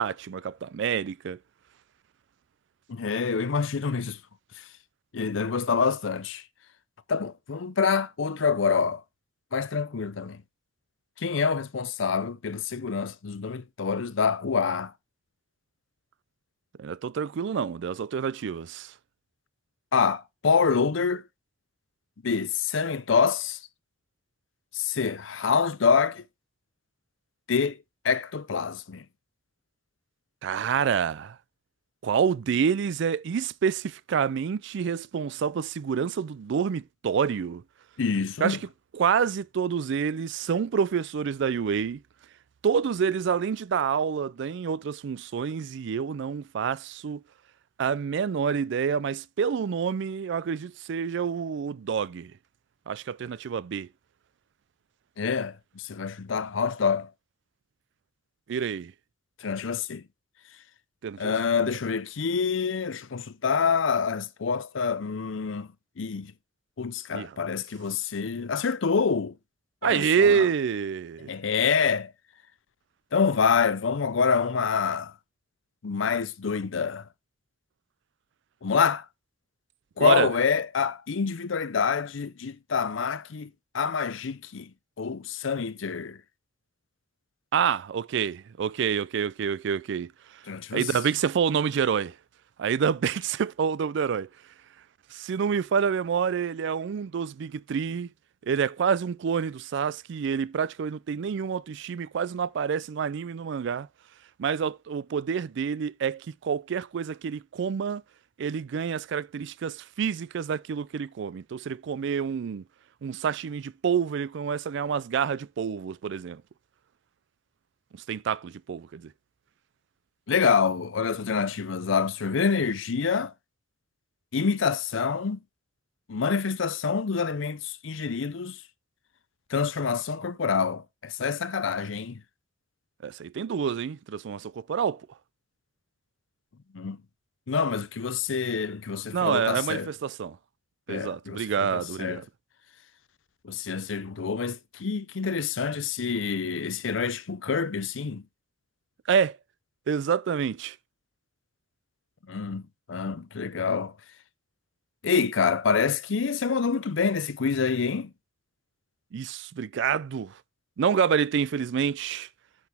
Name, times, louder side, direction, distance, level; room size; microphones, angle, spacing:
voice 1, 0.0-1.4 16.8-18.9 30.4-31.4 32.0-37.6 38.4-38.6 38.9-42.0 42.6-47.2 47.8-52.3 52.9-53.9 58.5-58.9 61.0-61.3 67.1-67.4 69.8-71.3 80.0-80.3 87.5-90.1 90.7-92.2 92.6-94.3 95.1-98.1 98.4-103.9 104.4-108.0 108.4-112.6 113.0-116.4 118.1-119.1 133.0-135.0 139.1-140.4 140.9-142.2 149.1-149.4 149.9-150.8 159.1-160.3 160.8-162.3, right 7 dB, 65° right, 0.4 m, -27 dB
voice 2, 2.9-4.2 4.6-4.7 5.1-6.4 7.1-9.0 9.5-10.4 11.2-14.9 19.9-21.2 22.2-23.6 24.7-26.2 27.5-27.8 28.0-29.0 38.0-38.6 55.2-57.1 59.4-60.0 61.2-65.7 66.0-66.3 66.8-69.4 69.8-70.5 71.3-72.1 73.1-75.1 75.8-77.1 78.6-79.1 80.0-83.5 83.7-84.7 85.0-86.2 90.5-90.9 120.3-123.3 124.3-125.4 126.1-128.6 129.5-132.2 136.7-137.0 137.5-139.9 140.9-142.2 143.4-148.2 152.3-153.9 155.0-158.1, left 5 dB, 85° left, 0.6 m, -26 dB
10.5 x 6.0 x 3.4 m
head